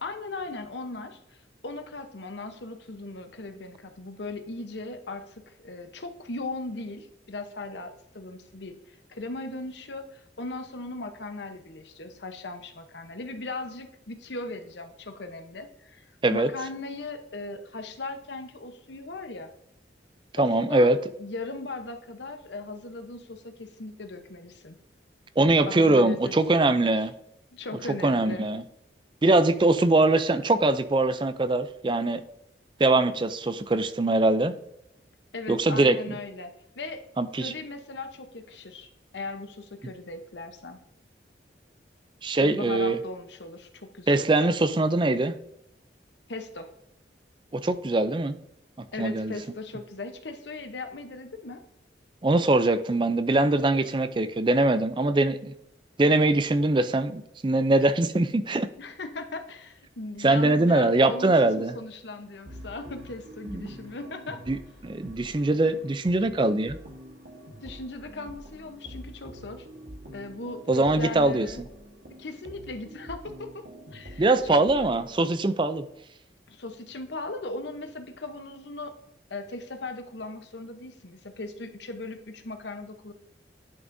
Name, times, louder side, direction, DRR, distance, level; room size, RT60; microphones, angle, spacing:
voice 1, 0.0-1.4 1.6-16.0 16.3-19.5 20.4-24.8 25.7-27.1 27.5-28.5 35.3-37.0 37.3-40.8 42.4-44.4 46.3-46.7 48.9-51.6 58.8-64.4 67.6-69.7 70.1-71.6 72.2-73.6 73.9-74.9 76.5-78.9 79.3-83.1, left 2 dB, 80° left, 7 dB, 1.0 m, -38 dB
voice 2, 20.4-21.0 25.4-27.1 28.0-28.6 29.2-32.2 32.8-34.5 35.5-36.2 37.2-37.5 42.2-43.0 44.1-45.4 47.5-48.4 49.0-49.3 52.2-55.5 56.0-58.7 60.2-61.7 63.5-63.8 64.5-64.6 64.8-66.8 70.7-71.5 74.2-75.8, right 2 dB, 25° right, 12 dB, 0.4 m, -22 dB
sound 1, 62.5-75.3, equal, 70° right, 1.5 m, -46 dB
10.5 x 6.0 x 2.7 m, 0.81 s
head